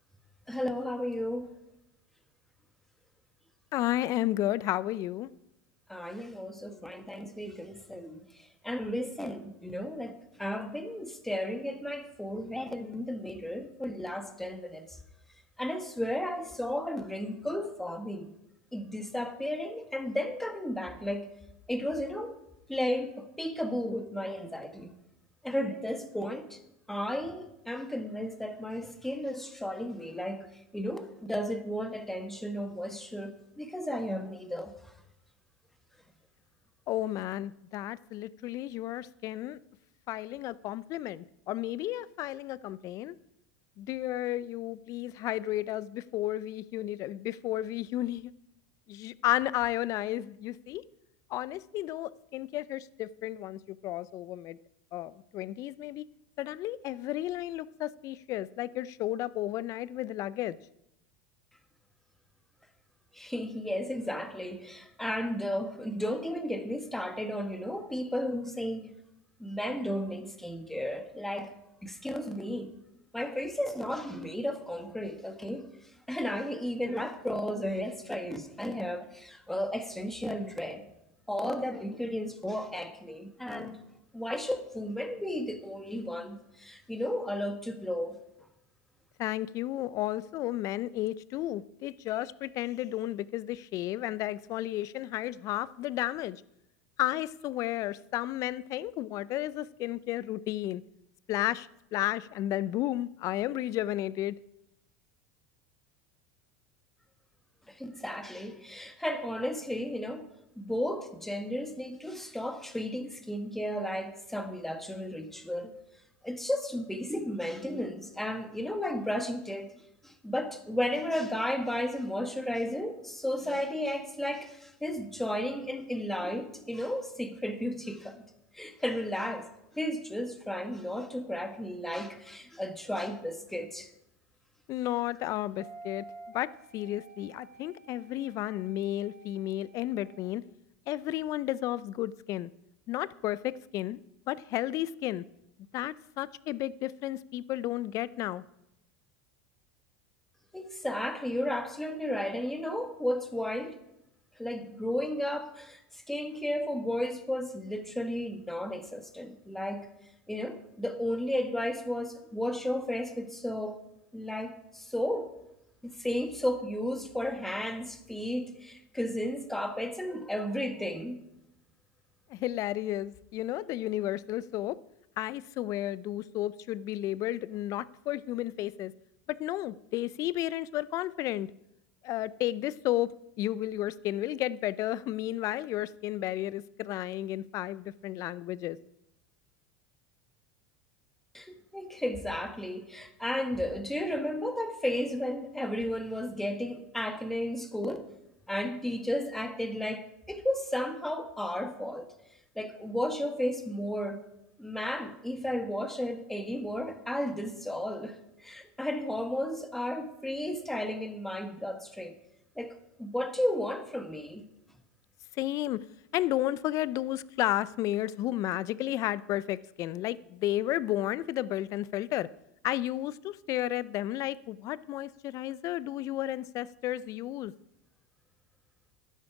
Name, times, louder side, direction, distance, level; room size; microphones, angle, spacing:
voice 1, 0.5-1.5 5.9-14.9 15.6-18.3 18.7-21.3 21.7-22.4 22.7-24.9 25.4-26.6 26.9-30.5 30.7-34.9 63.1-68.9 69.4-71.5 71.8-72.7 73.1-75.7 76.1-80.8 81.3-83.8 84.1-88.2 107.7-110.2 110.6-115.7 116.2-119.7 120.0-128.2 128.5-129.5 129.7-133.9 150.5-153.8 154.4-159.9 160.3-163.8 164.1-165.3 165.8-171.2 191.3-198.1 198.5-202.1 202.5-204.2 204.6-212.1 212.6-214.4, left 1 dB, 5° left, 1.4 m, -34 dB
voice 2, 3.7-5.3 36.9-39.6 40.1-43.2 43.8-48.3 48.9-50.8 51.3-54.6 54.9-56.0 56.4-60.6 89.2-96.4 97.0-100.8 101.3-104.4 134.7-136.0 136.3-140.4 140.9-142.5 142.9-144.0 144.3-145.2 145.7-148.4 172.3-174.8 175.2-178.9 179.3-181.5 182.0-183.1 183.4-188.8 215.4-215.8 216.1-222.3 222.6-227.5, left 14 dB, 50° left, 0.5 m, -32 dB
sound 1, 135.1-140.2, right 3 dB, 60° right, 4.8 m, -51 dB
12.0 x 9.9 x 4.8 m
hypercardioid pair, 95°, 7 cm